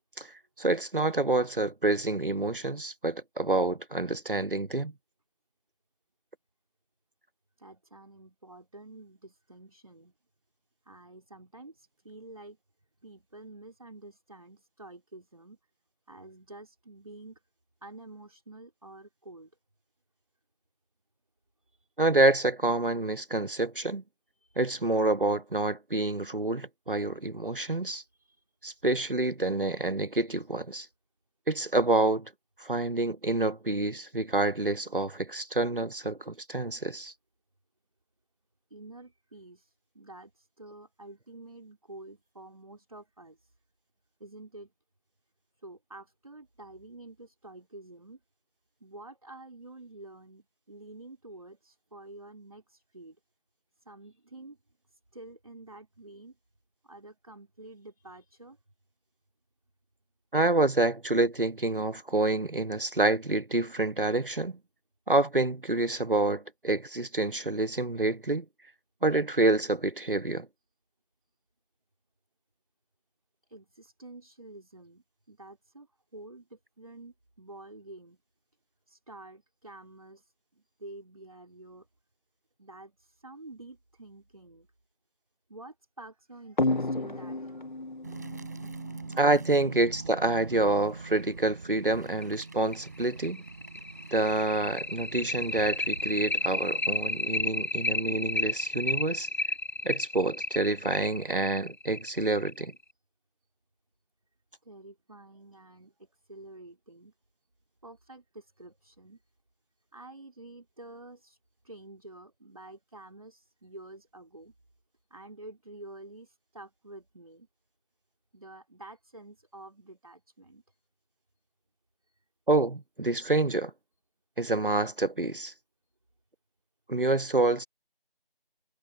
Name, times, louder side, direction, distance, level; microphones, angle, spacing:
voice 1, 0.2-4.9 22.0-24.0 24.6-28.0 28.6-30.9 31.5-32.3 32.6-37.1 60.3-64.6 65.1-68.4 69.0-70.5 89.2-93.4 94.1-99.3 99.8-102.7 122.5-123.7 124.4-125.5 126.9-127.7, right 2 dB, 65° right, 1.5 m, -27 dB
voice 2, 7.6-10.1 10.9-12.6 13.0-15.6 16.1-17.4 17.8-19.5 21.7-21.9 24.4-24.6 27.9-28.4 38.7-43.5 44.2-44.7 45.6-48.2 48.8-53.2 53.8-54.6 54.9-56.4 56.8-58.6 73.5-78.2 78.9-81.9 82.6-84.7 85.5-87.7 104.6-107.1 107.8-109.2 109.9-111.4 111.6-114.5 115.1-117.5 118.3-120.8 122.1-122.2, right 2 dB, 35° right, 2.4 m, -49 dB
sound 1, 86.6-89.7 91.2-91.3 91.7-91.8 92.2-92.3 92.7-102.8, left 2 dB, 55° left, 1.0 m, -32 dB
sound 2, 88.0-97.2, right 4 dB, 20° right, 4.7 m, -44 dB
figure-of-eight pair, 170°, 29 cm